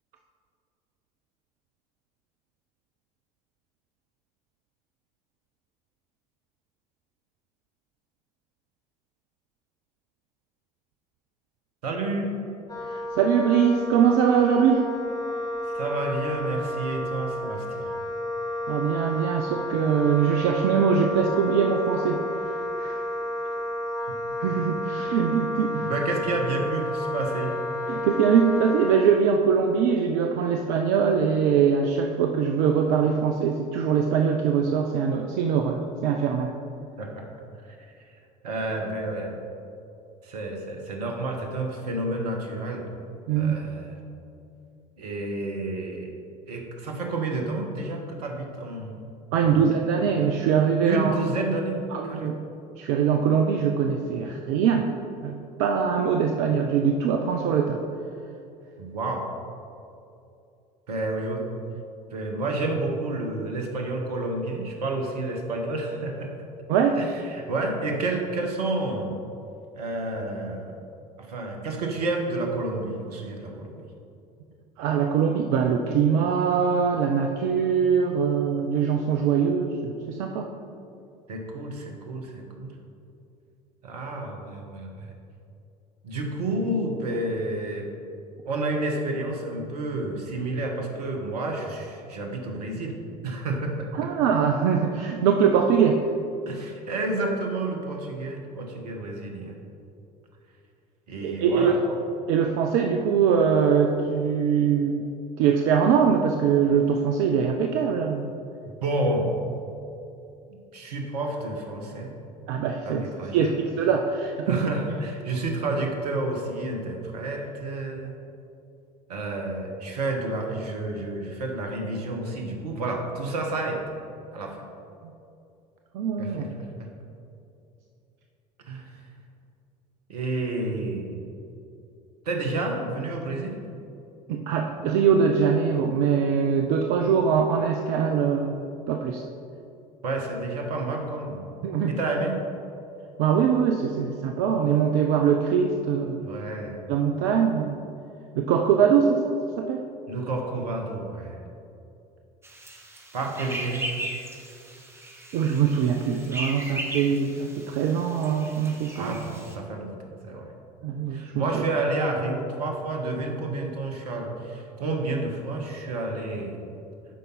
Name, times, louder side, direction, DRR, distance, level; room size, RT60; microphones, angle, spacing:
voice 1, 11.8-12.4 15.7-17.9 25.8-27.6 37.0-37.2 37.7-37.9 38.4-39.4 40.2-42.9 43.3-44.0 45.0-46.1 46.5-49.0 49.4-49.7 50.8-52.4 58.8-59.2 60.9-61.5 62.1-66.4 67.0-69.2 69.7-70.8 71.2-73.8 81.3-82.7 83.8-85.1 86.0-87.9 88.4-92.9 93.2-94.1 96.5-99.6 101.1-101.8 108.8-109.3 110.5-112.1 112.8-113.5 114.4-118.1 119.1-123.9 124.3-124.6 126.2-126.9 128.7-129.0 130.1-131.2 132.2-133.6 140.0-141.5 141.9-142.4 146.2-146.8 150.1-151.4 153.1-153.9 158.9-160.0 160.2-160.5 161.1-166.5, right 2 dB, 70° right, 2 dB, 1.3 m, -30 dB
Wind instrument woodwind instrument, 12.7-29.0, left 1 dB, 20° left, 1.4 m, -31 dB
voice 2, 13.1-14.9 18.7-22.2 22.8-23.0 24.4-25.9 27.9-36.5 43.3-43.6 49.3-51.2 51.9-52.4 52.8-54.9 55.2-57.8 66.7-67.0 74.8-80.5 93.9-96.0 101.2-101.8 102.3-105.0 105.4-108.3 112.5-113.1 113.3-114.7 125.9-126.4 134.3-139.2 141.6-141.9 143.2-146.3 146.9-147.8 148.3-149.8 155.3-159.2 160.8-161.6, right 7 dB, 55° right, 3 dB, 0.6 m, -22 dB
sound 1, 152.4-159.6, right 1 dB, 10° right, 1.3 m, -37 dB
12.0 x 5.3 x 4.1 m, 2.6 s
figure-of-eight pair, 65°, 21 cm